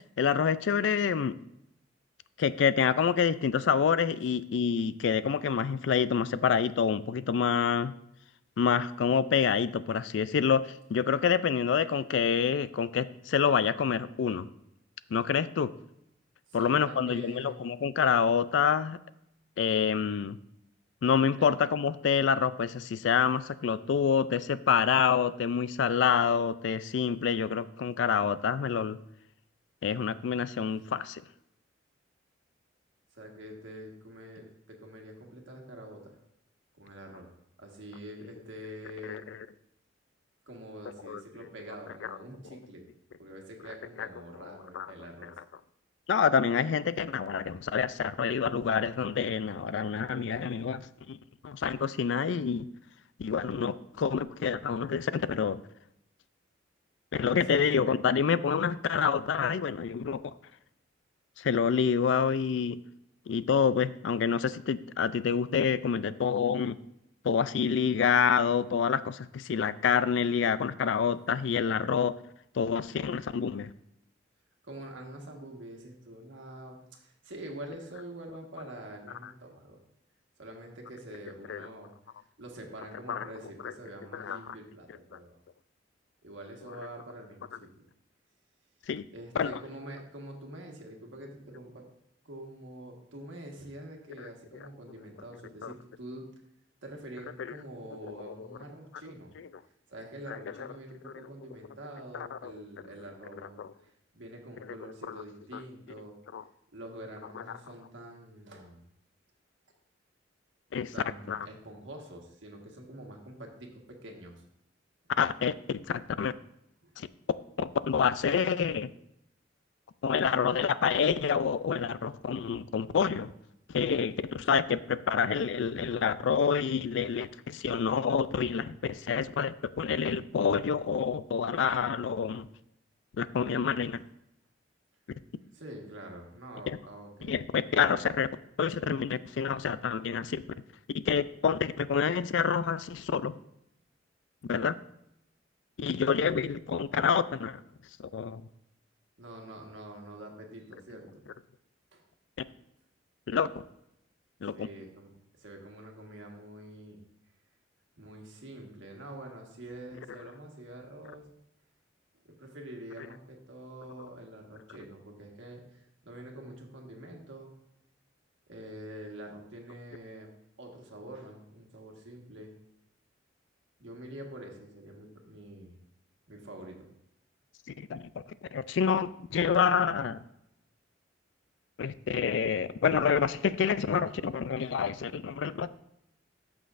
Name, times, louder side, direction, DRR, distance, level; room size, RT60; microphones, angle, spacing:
voice 1, 0.2-1.4 2.4-7.9 8.6-14.5 15.1-15.7 16.5-19.0 19.6-20.4 21.0-29.0 29.8-31.2 39.0-39.2 41.0-41.2 44.0-44.1 44.4-44.9 46.1-51.2 51.4-52.7 53.2-55.6 57.1-60.2 61.4-62.8 63.3-66.8 67.2-72.1 72.6-73.7 81.5-81.7 83.1-83.2 83.6-83.7 84.1-84.4 88.9-89.0 89.4-89.6 94.2-94.3 95.6-95.7 98.3-98.5 100.3-100.7 101.0-101.1 102.1-102.5 103.6-103.7 105.1-105.2 106.3-106.4 110.7-110.9 111.3-111.4 115.2-116.3 117.0-117.1 117.6-118.9 120.0-123.3 123.7-132.5 133.2-134.0 136.7-136.8 137.3-138.3 138.6-140.4 140.9-143.3 144.5-144.7 145.8-147.6 148.1-148.4 153.3-153.5 154.4-154.7 177.8-178.0 178.5-180.2 181.8-185.7, left 7 dB, 75° left, 16 dB, 0.3 m, -27 dB
voice 2, 16.5-17.6 21.4-21.5 30.7-30.8 33.1-36.2 36.7-37.3 37.6-39.2 40.5-42.8 43.2-45.3 57.5-57.9 74.6-79.8 80.4-81.9 82.4-85.4 86.2-87.8 89.1-91.8 92.2-96.3 96.8-99.3 99.9-106.2 106.7-108.8 110.9-114.4 116.8-116.9 135.5-137.4 149.2-151.1 151.9-152.0 154.5-157.0 158.0-161.3 162.4-167.5 168.5-170.3 170.6-172.5 173.8-175.8 176.3-176.9, right 1 dB, 90° right, 2 dB, 1.5 m, -46 dB
13.5 x 6.0 x 2.5 m, 0.79 s
head